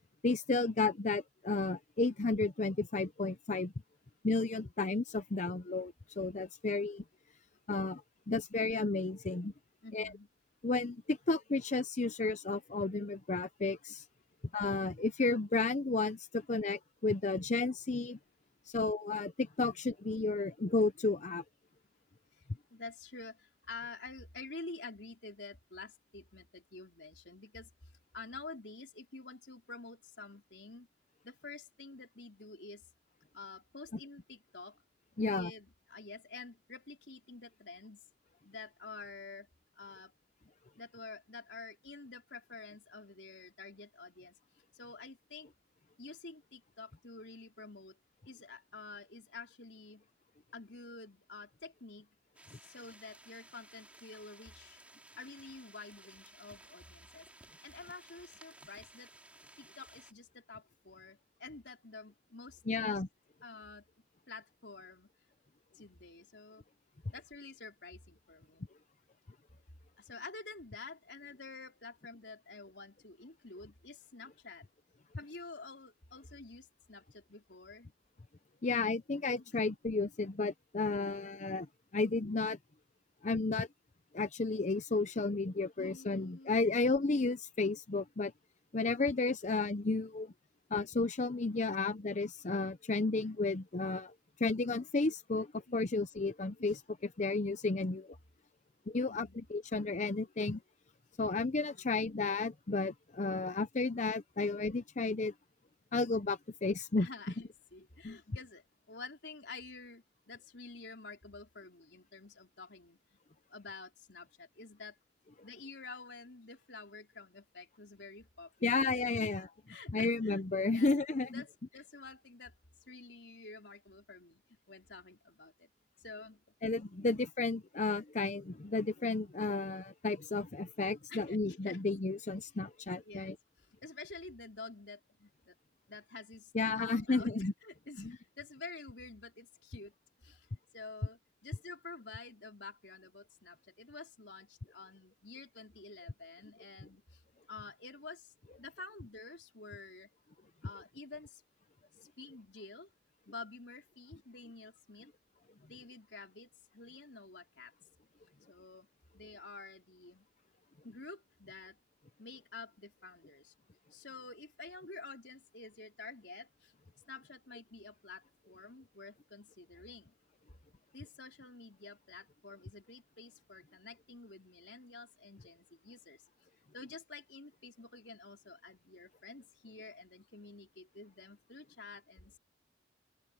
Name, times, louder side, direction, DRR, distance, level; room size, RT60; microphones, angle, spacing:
voice 1, 0.2-3.7 4.2-7.0 7.7-8.0 8.3-9.5 9.9-10.1 10.6-14.1 14.5-18.2 18.7-21.4 35.2-35.5 62.7-63.1 78.6-81.7 81.9-82.6 83.2-83.7 84.1-88.3 88.7-90.3 90.7-94.1 94.4-96.8 97.2-98.2 98.9-100.6 101.2-105.3 105.9-107.1 108.0-108.2 118.6-119.5 119.9-121.4 126.6-133.4 136.5-137.5 138.0-138.1, left 3 dB, 45° left, 0.7 m, -32 dB
voice 2, 9.8-10.3 22.3-30.9 31.2-32.9 33.3-34.8 35.2-38.0 38.4-39.5 39.8-40.1 40.8-44.4 44.7-45.5 46.0-48.0 48.3-50.1 50.5-52.2 52.5-54.8 55.2-57.3 57.6-59.1 59.6-63.0 63.4-63.9 64.3-65.1 65.7-66.7 67.1-68.6 70.0-74.7 75.2-77.9 85.8-86.8 95.7-96.0 96.6-96.8 99.1-99.5 107.0-113.2 113.5-115.0 115.4-119.3 119.7-120.4 120.7-120.9 121.3-122.5 122.9-125.7 126.0-126.4 127.1-127.2 131.1-131.8 133.0-133.3 133.6-135.5 135.9-136.5 136.8-139.9 140.2-140.5 140.7-147.2 147.5-148.3 148.6-150.1 150.6-151.4 152.2-152.9 153.3-155.1 155.7-157.7 158.5-158.9 159.1-160.3 160.8-161.8 162.2-163.5 163.9-166.7 167.1-170.2 170.9-176.2 176.7-182.4, left 3 dB, 85° left, 3.7 m, -49 dB
sound 1, 52.4-60.1, right 1 dB, 10° right, 4.5 m, -58 dB
open air
head